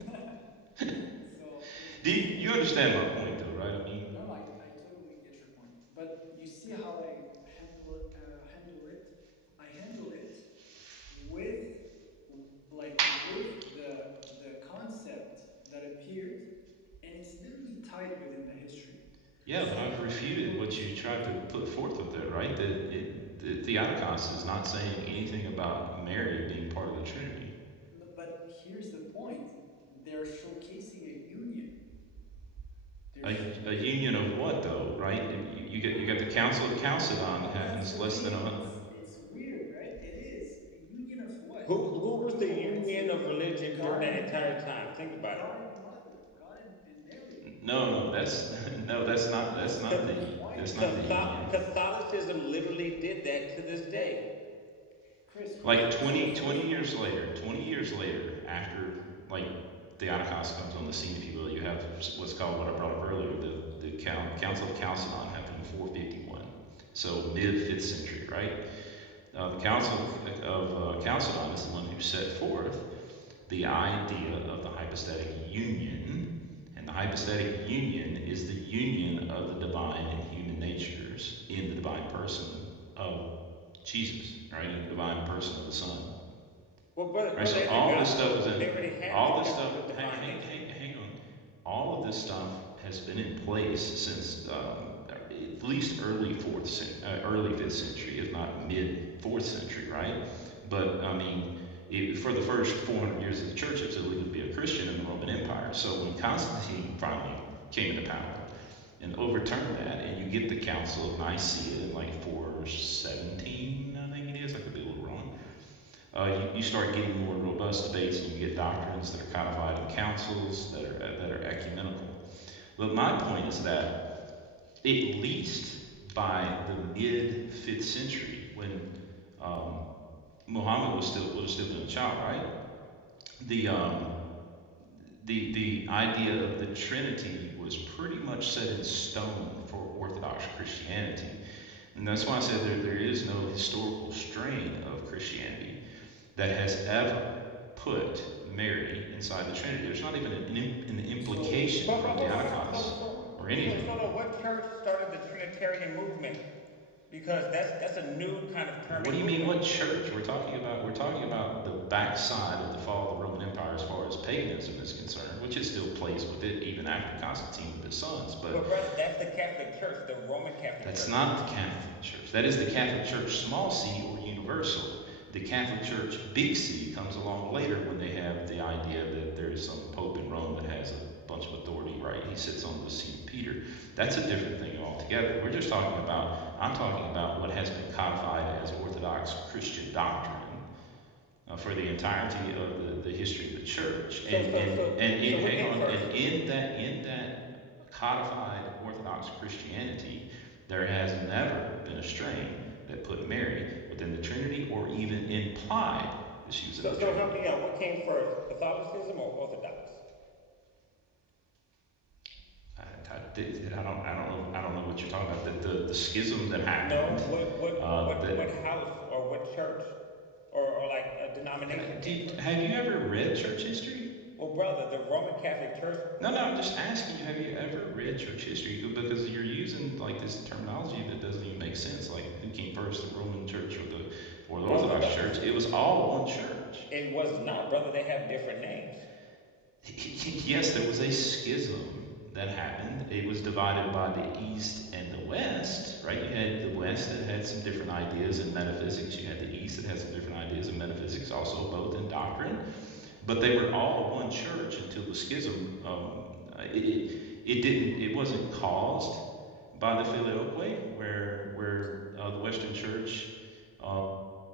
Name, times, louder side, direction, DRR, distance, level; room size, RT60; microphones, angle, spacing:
voice 1, 0.1-0.4 1.4-2.0 2.3-2.4 4.1-9.0 9.6-10.4 11.1-11.6 12.3-12.5 12.7-12.9 13.2-16.4 17.0-19.0 19.4-19.8 20.5-20.9 27.9-29.4 29.9-31.7 33.1-34.1 35.9-36.6 37.3-38.6 38.9-41.7 42.3-43.2 43.7-44.6 45.3-47.4 47.8-47.9 48.4-49.1 49.5-51.5 55.0-55.7 56.1-56.9 151.2-151.6 152.2-152.3 152.7-153.7, left 2 dB, 80° left, 1 dB, 2.4 m, -43 dB
voice 2, 1.6-4.1 10.6-11.2 13.0-13.3 19.5-27.5 33.2-38.5 47.4-50.3 50.6-51.4 55.6-59.5 60.0-66.5 66.9-76.3 76.7-82.6 83.0-83.2 83.8-86.1 87.4-88.6 89.1-91.1 91.6-107.4 107.7-124.2 124.8-128.8 129.4-129.8 130.5-132.4 133.4-134.1 134.8-147.4 147.8-152.9 153.4-153.8 158.9-168.9 170.8-181.0 181.3-190.9 191.5-197.3 197.9-206.1 206.4-207.1 212.8-217.3 217.8-218.3 221.7-224.1 226.2-236.9 239.0-239.3 239.8-259.2 259.7-264.0, right 3 dB, 65° right, 1 dB, 2.6 m, -33 dB
voice 3, 41.7-45.4 49.9-50.0 50.8-54.2 87.0-89.1 89.7-90.6 151.9-153.2 153.7-156.3 157.1-159.5 168.5-171.1 194.3-194.9 195.3-196.0 206.8-208.3 208.6-209.8 216.8-217.8 218.0-219.9 220.5-222.4 224.4-226.0 234.7-235.1 236.9-239.0, left 1 dB, 20° left, 2 dB, 2.7 m, -33 dB
10.5 x 9.2 x 6.4 m, 2.2 s
supercardioid pair, 50°, 44 cm